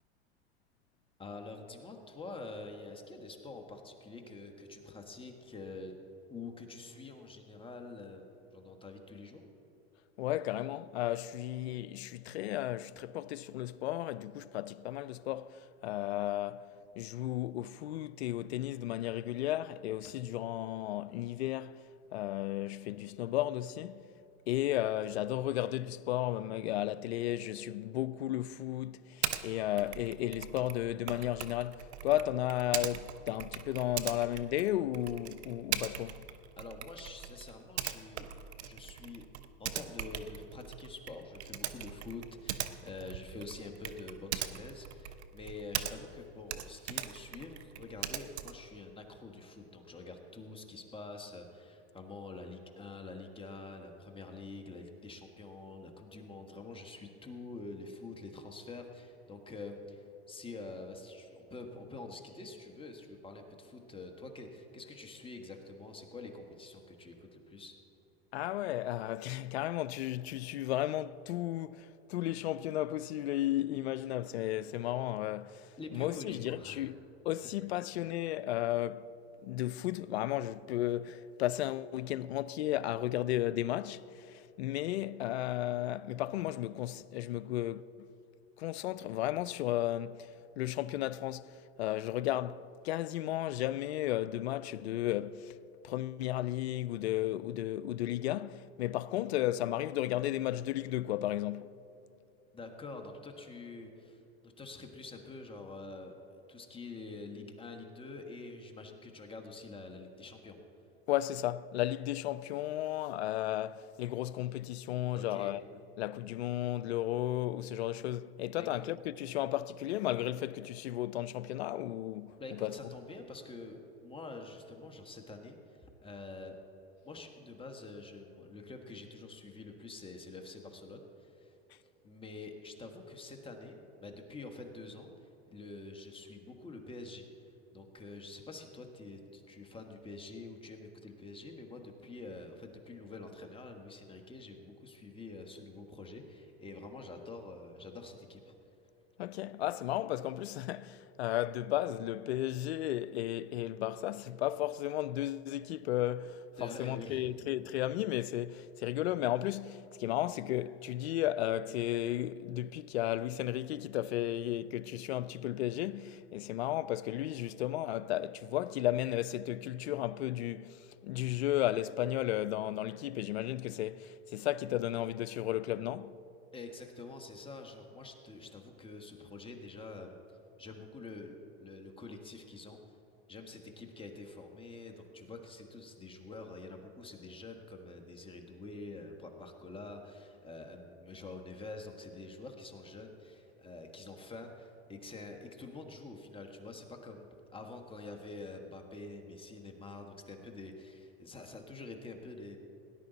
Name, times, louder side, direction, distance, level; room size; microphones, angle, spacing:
voice 1, 1.2-5.9 6.3-8.2 8.5-9.4 36.6-38.3 38.6-39.3 39.6-67.7 75.8-76.9 77.4-77.5 102.5-106.1 106.5-110.6 115.1-115.5 118.6-118.8 122.4-126.5 127.0-131.6 132.0-148.6 156.6-157.3 176.5-180.1 180.6-183.0 183.3-197.3 197.5-202.6, left 3 dB, 15° left, 1.5 m, -47 dB
voice 2, 10.2-16.7 17.0-21.8 22.1-24.1 24.5-36.2 68.3-77.0 77.2-79.1 79.4-88.1 88.6-90.3 90.6-95.6 95.8-101.7 111.1-115.6 116.0-122.7 149.2-176.1, left 14 dB, 80° left, 0.5 m, -34 dB
Typing, 29.2-29.4 29.8-46.2 46.5-48.7, right 10 dB, 85° right, 0.7 m, -40 dB
18.0 x 10.5 x 4.0 m
hypercardioid pair, 105°, 32 cm